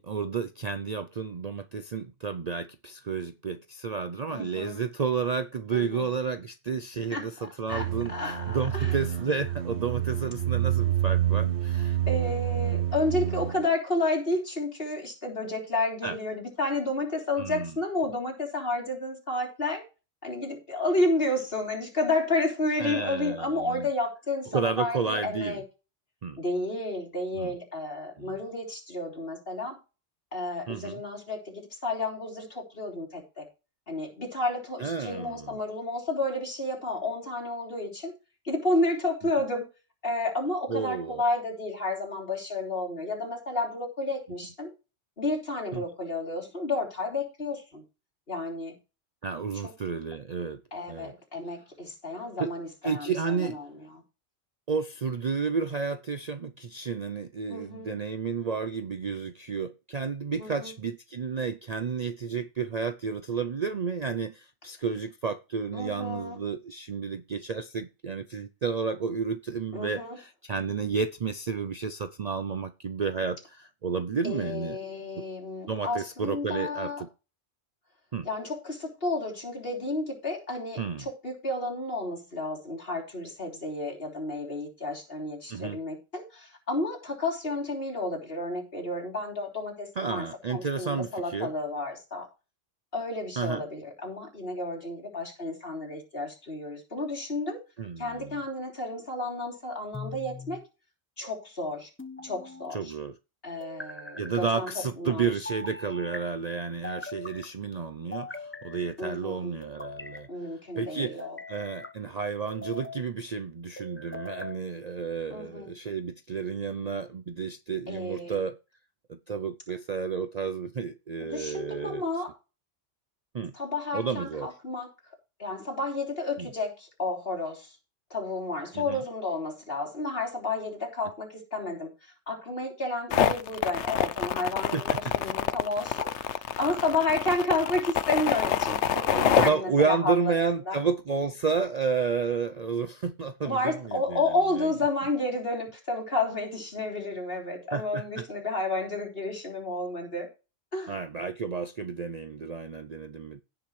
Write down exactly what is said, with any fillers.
Orada kendi yaptığın domatesin tabii belki psikolojik bir etkisi vardır ama Hı hı. lezzet olarak, Hı duygu hı. olarak, işte, şehirde satın aldığın domatesle o domates arasında nasıl bir fark var? Eee, öncelikle o kadar kolay değil çünkü, işte, böcekler Evet. geliyor. Hani, bir tane domates alacaksın Hımm. ama o domatese harcadığın saatler, hani, gidip bir alayım diyorsun. Hani, şu kadar parasını vereyim, alayım ama orada Eee, yaptığı o insana kadar da verdiği kolay değil. emek Hıı. Değil, Hıı. değil. Eee, Hıı. marul yetiştiriyordum mesela. Eee, Hı hı. üzerinden sürekli gidip salyangozları topluyordum tek tek. Hani, bir tarla to şeyim olsa, Eee. marulum olsa böyle bir şey yapamam. on tane olduğu için gidip onları Hı hı. topluyordum. Eee, ama o kadar O! kolay da değil, her zaman başarılı olmuyor. Ya da mesela brokoli Hı hı. ekmiştim. bir tane Hı hı. brokoli alıyorsun, dört ay bekliyorsun. Yani Ha, uzun çok süreli. Evet, evet, evet. emek isteyen, Pe zaman isteyen bir peki, şey, hemen hani olmuyor. o sürdürülebilir hayatı yaşamak için, hani, Hı eee, hı. deneyimin var gibi gözüküyor. Kendi Hı birkaç hı. bitkinle kendine yetecek bir hayat yaratılabilir mi? Yani, psikolojik I faktörünü, hı. yalnızlığı şimdilik geçersek, yani, fiziksel olarak o I üretim ve hı. kendine yetmesi ve bir şey satın almamak gibi bir hayat olabilir mi? Hani, bu Emm, domates, brokoli aslında artık Hıh. yani, çok kısıtlı olur çünkü dediğim gibi, hani, Hımm. çok büyük bir alanın olması lazım her türlü sebzeyi ya da meyveyi, ihtiyaçlarını Hı hı. yetiştirebilmek için ama takas yöntemiyle olabilir. Örnek veriyorum, bende o domatesim Ha, varsa, komşunun da enteresan bir fikir. salatalığı varsa öyle bir Hı şey hı. olabilir ama yine gördüğün gibi başka insanlara ihtiyaç duyuyoruz. Bunu düşündüm. Kendi Hımm. kendine tarımsal anlamsa anlamda yetmek çok zor, çok Çok zor. zor. Eee, Ya da daha göçmen kısıtlı toplumlar bir şeyde kalıyor herhâlde, yani, her şeye erişimin olmuyor. O da I yeterli hı. olmuyor herhâlde. Mümkün Peki, değil, yok. eee, hani, hayvancılık gibi bir şey mi düşündün mü? Hani, I hı. eee, şey, bitkilerin yanına bir de, işte, Eee yumurta, ı tavuk vs. o tarz bir, Düşündüm eee, şey ama Hıh. sabah O da mı erken zor? kalkmak, yani, sabah yedide Hıh. ötecek o horoz. Tavuğum Hı varsa hı. horozum da olması lazım ve her sabah yedide kalkmak istemedim. Aklıma ilk gelen fikir buydu. Hani, evet, hani, hayvancılık olsun, yumurtam olsun ama sabah erken kalkmak istemiyorum çünkü gideyim kendi Sabah mesela uyandırmayan havlasında tavuk olsa, eee, o zaman alabilir Vars o miydin, o yani, olduğu direkt? zaman geri dönüp tavuk almayı düşünebilirim, evet, ama onun dışında bir hayvancılık girişimim olmadı. Ha, belki o başka bir deneyimdir. Aynen, denedin mi?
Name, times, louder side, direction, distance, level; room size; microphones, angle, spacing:
voice 1, 0.0-12.0 16.0-16.2 17.4-17.7 22.8-23.9 24.5-25.6 26.2-26.4 27.3-27.6 28.2-28.4 30.7-31.0 34.8-35.6 40.7-41.2 45.7-45.9 49.2-50.6 50.9-51.1 52.4-52.5 52.8-53.6 54.7-74.8 75.7-77.1 78.1-78.3 80.8-81.1 85.5-85.8 90.0-91.5 93.4-93.6 97.8-98.4 102.7-103.2 104.2-110.3 110.8-111.2 111.5-118.6 119.1-122.0 123.3-123.5 123.9-124.5 126.4-126.5 128.7-129.0 133.1-133.3 134.7-135.4 139.3-144.2 144.6-144.7 147.7-148.2 150.9-153.4, right 5 dB, 45° right, 0.6 m, -31 dB
voice 2, 4.3-4.8 5.7-6.1 7.1-9.0 12.1-19.8 20.2-25.6 26.4-29.8 30.3-33.4 33.9-38.1 38.5-39.7 40.0-44.7 45.2-47.8 48.3-48.8 49.6-49.7 50.7-53.7 57.5-58.0 60.4-60.7 65.7-66.4 69.7-70.2 74.2-77.0 78.2-92.3 92.9-97.6 98.0-100.6 101.2-101.9 102.2-102.9 103.4-105.3 109.0-109.5 110.3-111.4 115.3-115.7 117.9-118.4 121.3-122.3 123.5-124.9 125.4-127.7 128.1-131.9 132.3-140.8 143.4-150.3 150.7-151.0, left 2 dB, 55° left, 3.6 m, -31 dB
sound 1, 7.7-13.7, right 12 dB, 70° right, 1.0 m, -28 dB
sound 2, 99.9-100.6 102.0-102.8 103.6-104.4 105.5-106.2 106.8-107.5 108.1-109.0 109.6-110.3 111.0-111.9 112.5-113.1 113.8-114.6, left 2 dB, 10° left, 0.9 m, -40 dB
sound 3, 133.1-139.5, left 10 dB, 75° left, 1.0 m, -26 dB
17.0 x 5.7 x 3.2 m
omnidirectional pair, 1.2 m